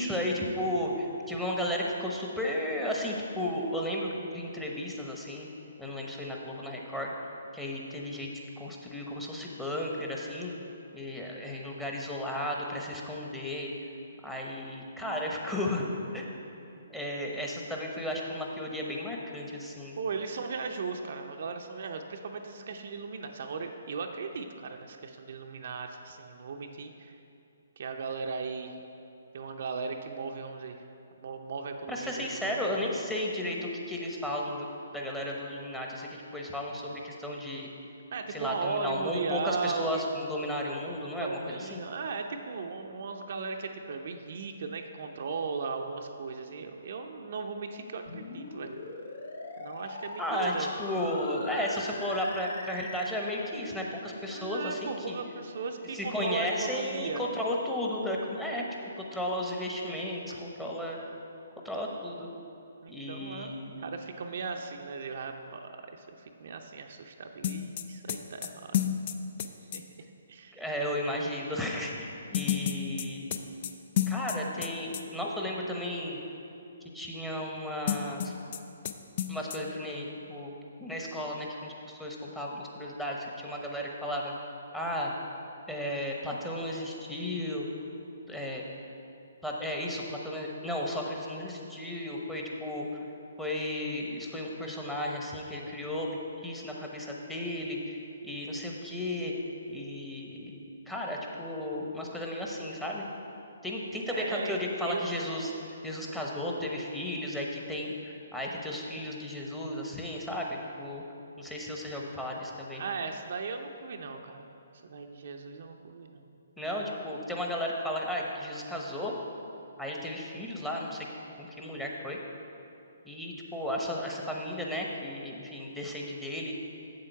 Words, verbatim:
isso aí, tipo, tive uma galera que ficou super, assim, tipo, eu lembro de entrevistas, assim, eu não lembro se foi na Globo ou na Record, que aí teve gente que construiu como se fosse bunker, assim, e, em lugar isolado pra se esconder, aí, cara, ficou... É, essa também foi, eu acho que uma teoria bem marcante, assim. Pô, eles são viajosos, cara, a galera são viajosos, principalmente essas questões de Illuminati. Agora, eu acredito, cara, nessa questão de Illuminati, assim, não vou mentir, que a galera aí, tem uma galera que move, vamos dizer, move a economia. Pra ser sincero, eu nem sei direito o que, que eles falam da galera do Illuminati, eu sei que tipo, eles falam sobre questão de, é, tipo, sei lá, dominar o mundo, poucas pessoas dominarem o mundo, não é alguma coisa assim? É, é tipo... galera que é tipo, é bem rica, né, que controla algumas coisas, e eu, eu não vou mentir que eu acredito, velho. Eu não acho que é bem Ah, é, tipo, é, se você for olhar pra, pra realidade é meio que isso, né, poucas pessoas, é, assim, pô, que, pessoas que se conhecem e controlam tudo, né, é, tipo, controla os investimentos, controla, controla tudo. E... Então, o cara fica meio assim, né, eu, rapaz, eu fico meio assim, assustado, isso aí tá errado. É, eu imagino. E... cara, tem... Nossa, eu lembro também que tinha umas... Umas coisas que nem, tipo, na escola, né, que os professores contavam umas curiosidades, que tinha uma galera que falava, ah, é, Platão não existiu, é, é isso, Platão não, Sócrates não existiu, foi tipo, foi, isso foi um personagem assim que ele criou, isso na cabeça dele, e não sei o que, e, cara, tipo, umas coisas meio assim, sabe? Tem, tem também aquela teoria que fala que Jesus, Jesus casou, teve filhos, aí que tem... Aí que tem os filhos de Jesus, assim, sabe? Tipo, não sei se você já ouviu falar disso também. Ah, essa daí eu não ouvi não, cara. Essa daí de Jesus eu não ouvi não. Não, tipo, tem uma galera que fala ah, que Jesus casou, aí ele teve filhos lá, não sei com que mulher foi. E, tipo, essa, essa família, né, que, enfim, descende dele,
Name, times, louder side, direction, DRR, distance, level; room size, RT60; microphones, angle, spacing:
voice 1, 0.0-4.1 4.3-5.5 5.8-7.1 7.5-8.3 8.6-10.5 10.9-13.7 14.2-15.9 16.1-16.3 16.9-20.0 31.9-34.7 34.9-37.7 38.3-41.8 50.2-54.8 55.1-55.2 55.9-58.6 59.0-61.0 61.6-62.3 62.9-63.8 70.5-73.3 74.1-76.2 76.9-78.3 79.3-80.5 80.8-84.3 84.7-85.1 85.7-87.6 88.3-88.6 89.4-93.1 93.4-96.1 96.4-99.3 99.7-103.0 103.6-105.5 105.8-111.0 111.4-112.8 116.6-119.1 119.8-121.1 121.4-122.2 123.0-126.5, left 1 dB, 5° left, -2 dB, 0.9 m, -34 dB
voice 2, 20.0-27.2 27.8-28.7 29.3-30.8 31.2-32.9 38.1-40.0 41.2-48.7 49.6-51.0 54.3-57.2 60.3-60.4 62.8-63.5 63.8-69.0 69.7-69.8 70.3-70.6 104.0-105.1 112.7-114.5 114.8-116.3, right 4 dB, 55° right, 4 dB, 0.5 m, -37 dB
sound 1, 48.1-53.1, left 2 dB, 60° left, 0.9 m, -42 dB
sound 2, 67.4-69.8 72.3-74.7 74.9-75.0 77.9-78.6 78.8-78.9 79.2-79.6, left 10 dB, 45° left, 0.4 m, -30 dB
7.7 x 7.5 x 4.6 m, 2.7 s
figure-of-eight pair, 135°, 0 cm